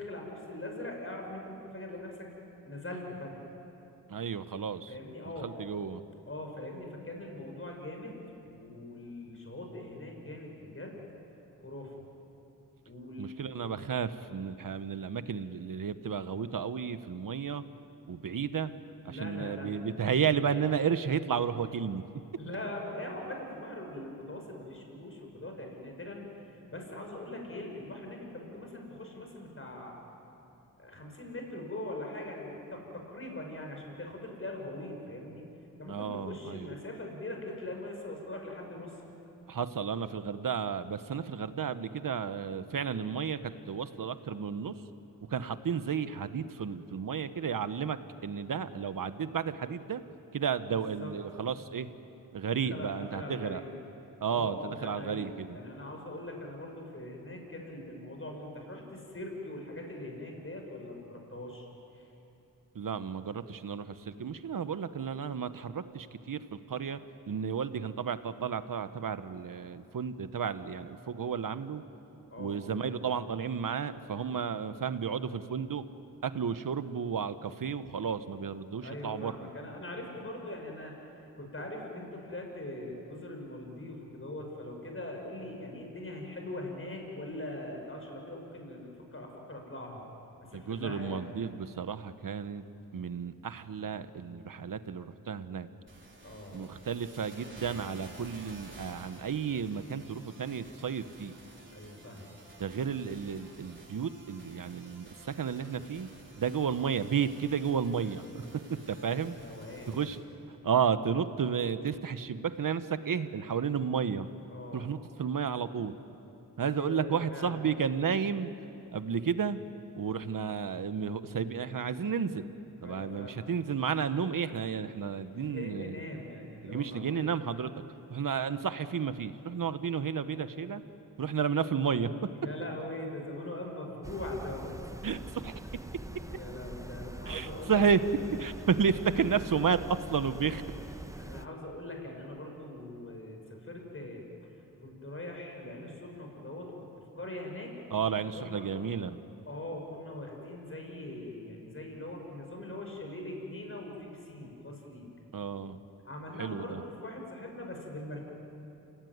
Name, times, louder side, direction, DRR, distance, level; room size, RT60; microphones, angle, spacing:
voice 1, 0.0-2.3 2.6-3.3 4.9-5.5 6.3-11.0 11.6-11.9 12.8-13.6 19.1-19.7 22.4-30.0 30.8-35.4 35.8-38.9 50.8-51.1 52.7-53.7 54.3-61.7 61.9-62.1 72.3-72.6 78.8-80.9 81.4-90.0 90.4-91.3 96.2-96.7 101.7-102.3 109.4-110.1 114.5-114.9 116.8-117.6 122.8-123.4 125.3-127.3 128.1-128.3 132.4-134.8 136.2-137.8 141.1-144.2 144.8-146.9 147.2-147.7 148.3-148.6 149.5-155.1 156.0-158.3, left 1 dB, 35° left, 1 dB, 5.9 m, -42 dB
voice 2, 4.1-4.9 5.4-6.0 13.2-17.6 18.1-18.7 19.0-22.0 35.9-36.7 39.5-44.7 45.3-48.0 48.2-50.0 50.3-51.9 52.3-53.6 54.2-55.6 62.7-67.0 67.3-71.8 72.4-75.8 76.2-79.3 90.5-92.6 92.9-95.7 96.5-101.3 102.6-106.1 106.4-108.5 108.9-109.3 109.9-110.2 110.6-114.3 114.7-115.9 116.6-118.5 118.9-119.6 120.0-122.5 122.8-126.0 126.6-127.7 128.1-130.8 131.2-132.1 135.0-135.2 135.4-135.5 137.3-138.0 138.4-139.8 140.1-140.6 147.9-149.2 155.3-155.8 156.4-156.8, right 7 dB, 65° right, 12 dB, 1.1 m, -32 dB
sound 1, 95.9-110.2, right 2 dB, 35° right, 4.5 m, -52 dB
sound 2, 134.0-141.5, right 1 dB, 10° right, 0.9 m, -43 dB
28.0 x 17.5 x 9.4 m, 2.8 s
cardioid pair, 60°, 35 cm